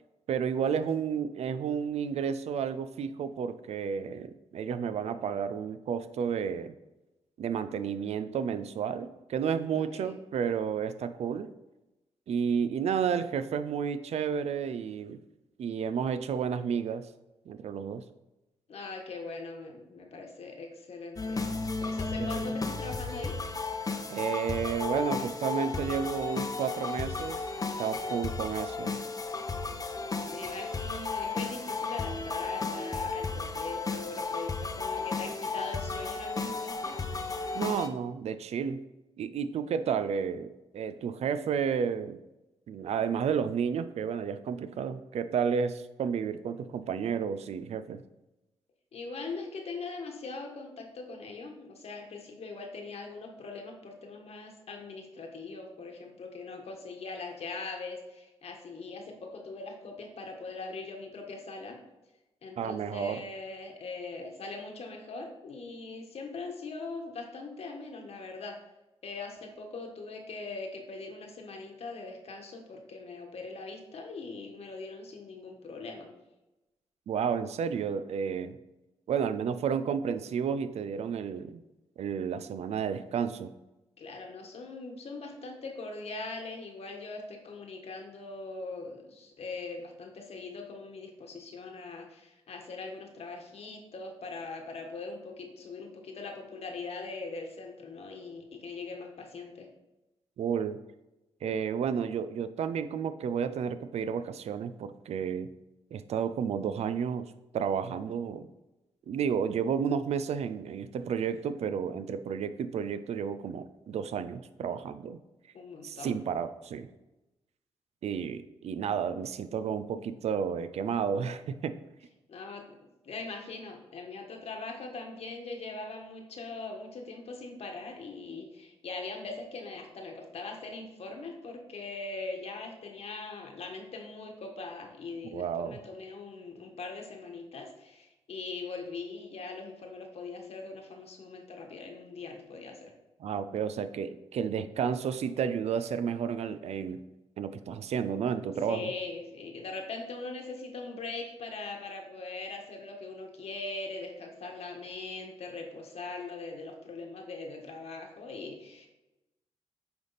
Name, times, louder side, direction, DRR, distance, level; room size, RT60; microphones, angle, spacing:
voice 1, 0.3-6.7 7.4-11.5 12.3-15.2 15.6-17.1 17.5-18.0 22.2-22.5 24.1-27.5 27.8-29.0 37.5-38.8 39.2-42.2 42.7-48.0 62.6-63.2 77.1-78.6 79.1-81.6 82.0-83.6 100.4-100.8 101.4-105.5 105.9-108.5 109.1-115.2 115.8-116.9 118.0-121.8 135.3-135.8 143.2-147.0 147.4-148.9, right 7 dB, 70° right, 11 dB, 0.5 m, -31 dB
voice 2, 9.7-10.2 18.7-21.5 21.8-23.4 30.3-37.0 48.9-61.8 62.4-68.6 69.0-76.1 84.0-99.7 115.5-116.2 122.3-122.8 123.0-142.9 148.6-158.9, left 3 dB, 65° left, 2 dB, 1.4 m, -41 dB
sound 1, 21.2-37.9, left 4 dB, 30° left, 0.8 m, -34 dB
8.8 x 3.5 x 4.1 m, 0.98 s
cardioid pair, 70°, 11 cm